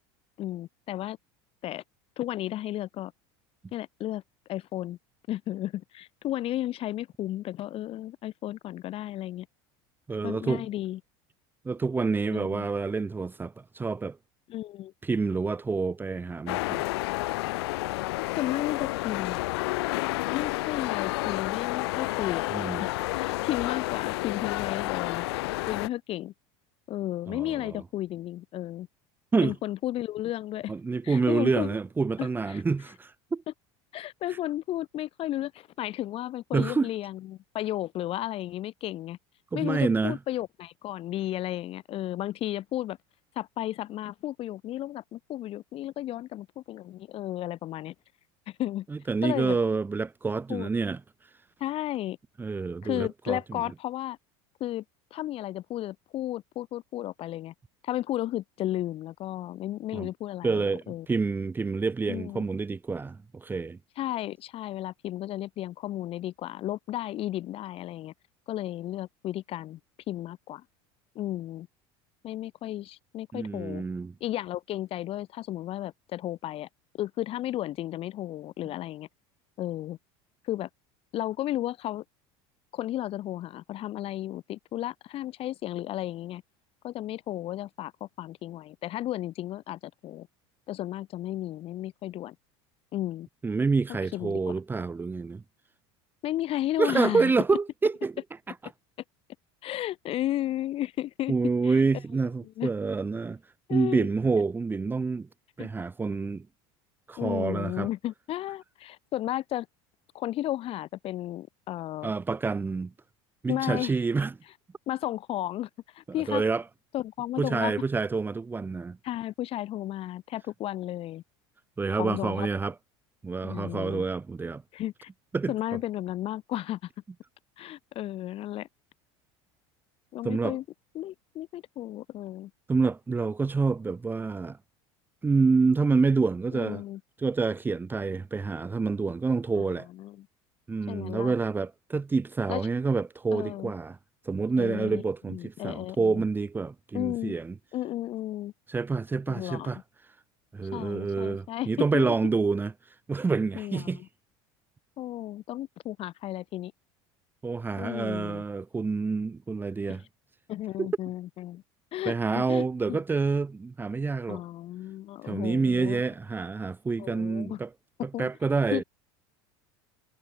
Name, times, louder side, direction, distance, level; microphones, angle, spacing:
voice 1, 0.4-1.2 1.6-1.8 2.2-3.1 3.7-4.2 4.5-5.0 5.3-9.5 10.2-11.0 12.3-12.7 14.5-14.9 18.3-19.4 20.3-22.5 22.8-22.9 23.2-25.3 25.7-26.3 26.9-28.9 29.4-30.7 31.0-31.8 32.2-32.6 33.9-39.2 39.5-43.0 43.4-47.9 48.5-48.9 49.2-49.6 50.5-50.7 51.6-52.2 52.8-54.2 54.6-54.8 55.1-57.5 57.8-61.1 62.1-62.4 64.0-68.1 68.5-69.8 70.1-70.6 71.1-71.7 72.2-73.8 74.2-76.7 76.9-79.1 79.6-80.0 80.4-80.7 81.1-82.0 82.7-86.4 86.8-90.3 90.7-92.4 92.9-93.3 94.1-94.5 96.2-97.3 99.6-101.3 101.6-101.8 102.4-102.7 103.7-104.1 105.6-105.7 107.2-109.7 110.1-112.1 113.5-113.9 114.9-116.4 116.9-117.7 119.0-121.2 122.0-122.5 123.4-124.0 124.7-125.1 125.5-126.9 127.6-128.7 130.1-130.6 130.9-132.5 136.5-137.0 139.6-140.3 140.9-141.3 142.5-142.6 143.3-143.7 144.6-146.2 146.9-147.3 147.7-148.5 149.3-149.8 150.7-152.1 153.6-154.1 155.0-156.7 157.8-158.4 160.5-161.6 161.9-163.0 164.3-166.0 167.0-167.6 168.1-168.3 168.7-168.8, left 14 dB, 45° left, 4.3 m, -33 dB
voice 2, 10.1-10.6 11.6-14.2 15.0-16.9 22.5-22.8 27.3-27.8 29.3-29.5 30.7-33.4 36.5-36.9 39.5-40.2 48.9-51.0 52.4-53.6 59.9-60.1 60.4-63.8 73.3-74.1 93.4-95.4 96.8-98.1 101.3-103.4 103.7-105.3 105.6-106.5 107.1-107.9 112.0-112.9 113.4-114.3 116.3-116.6 117.4-119.0 121.8-122.7 123.2-124.6 125.3-125.5 130.2-130.6 132.7-134.6 135.2-136.8 137.2-139.9 140.7-144.0 144.2-147.5 148.7-149.8 150.5-152.7 153.1-154.0 157.4-160.0 160.8-160.9 162.1-164.4 165.2-167.7 168.0-168.8, right 4 dB, 15° right, 1.3 m, -27 dB
sound 1, 16.5-25.9, left 20 dB, 90° left, 0.6 m, -30 dB
supercardioid pair, 125°, 13 cm